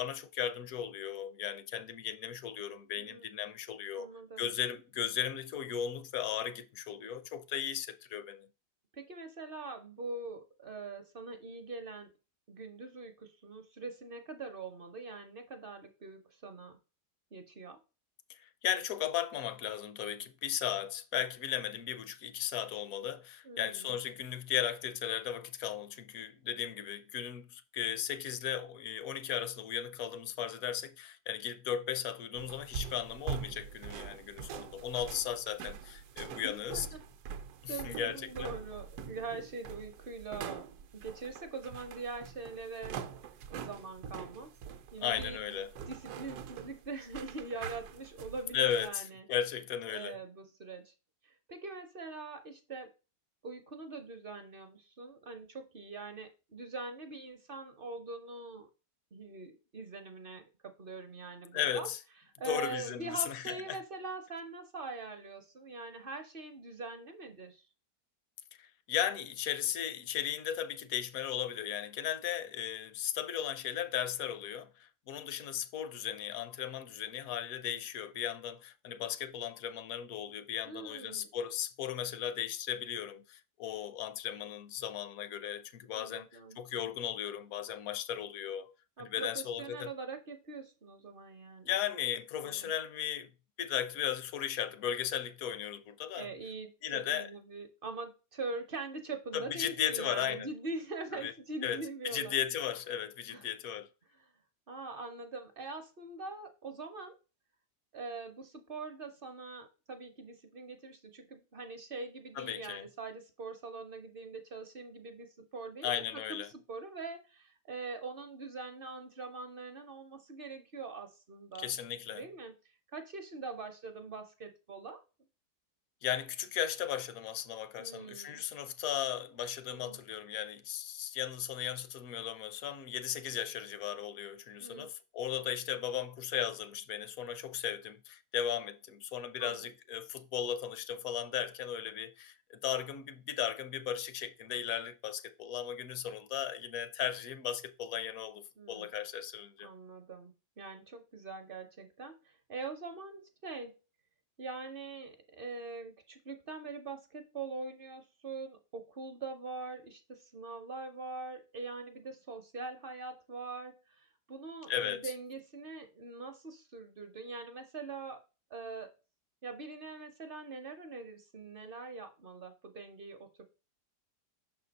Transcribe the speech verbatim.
bana çok yardımcı oluyor. Yani kendimi yenilemiş oluyorum, beynim dinlenmiş oluyor. Anladım. Gözlerim gözlerimdeki o yoğunluk ve ağrı gitmiş oluyor. Çok da iyi hissettiriyor beni. Peki, mesela bu, eee, sana iyi gelen gündüz uykusunun süresi ne kadar olmalı? Yani ne kadarlık bir uyku sana yetiyor? Yani çok abartmamak lazım tabii ki. bir saat, belki bilemedim bir buçuk iki saat olmalı. Yani Hımm. sonuçta günlük diğer aktivitelerde vakit kalmalı. Çünkü dediğim gibi günün eee, sekizle o eee, on iki arasında uyanık kaldığımızı farz edersek, yani gidip dört beş saat uyuduğumuz zaman hiçbir anlamı olmayacak günün, yani günün sonunda. on altı saat zaten, eee, uyanığız. Çok, çok Gerçekten. doğru. Her şeyi de uykuyla geçirirsek o zaman diğer şeylere zaman kalmaz. Yine Aynen bir öyle. disiplinsizlik de yaratmış olabilir Evet, yani, gerçekten öyle. eee, bu süreç. Peki, mesela, işte, uykunu da düzenliyormuşsun. Hani, çok iyi, yani, düzenli bir insan olduğunu hi izlenimine kapılıyorum, yani, buradan. Evet, doğru bir Eee, bir izlenimdesin. haftayı mesela sen nasıl ayarlıyorsun? Yani, her şeyin düzenli midir? Yani, içerisi içeriğinde tabii ki değişmeler olabiliyor. Yani, genelde, eee, stabil olan şeyler dersler oluyor. Bunun dışında spor düzeni, antrenman düzeni hâliyle değişiyor. Bir yandan, hani, basketbol antrenmanlarım da oluyor. Bir yandan o yüzden Hımm. spor sporu mesela değiştirebiliyorum o antrenmanın zamanına göre. Çünkü bazen Anladım. çok yorgun oluyorum, bazen maçlar oluyor. Hani, Ha, bedensel olarak profesyonel zaten olarak yapıyorsun o zaman, yani, Yani, sporu. profesyonel mi? Bir dakika, birazcık soru işareti. Bölgesel ligde oynuyoruz burada Eee, da. iyi, Yine tabii, de yine bir amatör, kendi Tabii, çapında bir değilsin, ciddiyeti var, yani. aynen. Ciddi, evet, Tabii, evet, ciddi bir bir olay. ciddiyeti var. Evet, bir ciddiyeti var. A, anladım. E, aslında o zaman, eee, bu spor da sana tabii ki disiplin getirmiştir. Çünkü, hani, şey gibi değil, Tabii yani, ki. sadece spor salonuna gideyim de çalışayım gibi bir spor değil. Bir Aynen takım öyle. sporu ve, eee, onun düzenli antrenmanlarının olması gerekiyor aslında, değil Kesinlikle. mi? Kaç yaşında başladın basketbola? Yani, küçük yaşta başladım aslına bakarsan. üçüncü Hımm. sınıfta başladığımı hatırlıyorum. Yani, s yanlış sana yanlış hatırlamıyorsam yedi sekiz yaşları civarı oluyor üçüncü Hımm. sınıf. Orada da, işte, babam kursa yazdırmıştı beni. Sonra çok sevdim, devam ettim. Sonra birazcık, eee, futbolla tanıştım falan derken öyle bir dargın bir bir dargın bir barışık şeklinde ilerledik basketbolla ama günün sonunda yine tercihim basketboldan yana oldu futbolla Hımm. karşılaştırınca. Anladım. Yani, çok güzel gerçekten. E, o zaman şey, yani, eee, küçüklükten beri basketbol oynuyorsun, okul da var, işte, sınavlar var, e, yani, bir de sosyal hayat var. Bunu, eee, Evet. dengesini nasıl sürdürdün? Yani, mesela, eee, ya, birine mesela neler önerirsin, neler yapmalı bu dengeyi oturtmak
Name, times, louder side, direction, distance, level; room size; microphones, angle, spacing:
voice 1, 0.0-4.1 4.4-8.5 18.3-36.9 37.6-38.5 45.0-45.7 48.5-50.2 61.5-62.0 62.4-63.8 68.6-86.3 86.6-88.7 89.0-89.9 91.7-93.3 93.6-96.3 96.8-97.3 99.3-100.5 101.2-101.3 101.6-103.9 112.4-112.8 115.8-116.5 121.6-122.2 126.0-149.7 164.7-165.1, left 10 dB, 65° left, 0.9 m, -36 dB
voice 2, 3.0-3.3 3.9-4.5 8.9-12.1 12.5-16.8 17.3-17.8 23.4-23.9 36.4-37.0 37.7-40.7 40.9-43.0 43.6-44.5 44.9-49.2 49.9-50.9 51.2-52.9 53.4-58.7 59.1-61.9 62.4-67.6 80.7-81.3 85.9-86.6 89.0-91.7 92.4-92.7 96.1-102.4 103.3-103.5 104.2-104.3 104.7-107.1 107.9-115.9 116.3-121.7 122.1-122.5 122.9-125.0 127.8-128.4 129.7-130.0 134.6-134.9 139.4-139.7 148.6-148.9 149.6-153.7 154.4-168.2 168.5-168.9 169.4-173.3, right 3 dB, 50° right, 0.7 m, -43 dB
sound 1, 32.4-48.9, right 7 dB, 75° right, 1.1 m, -44 dB
6.3 x 4.3 x 4.0 m
omnidirectional pair, 1.8 m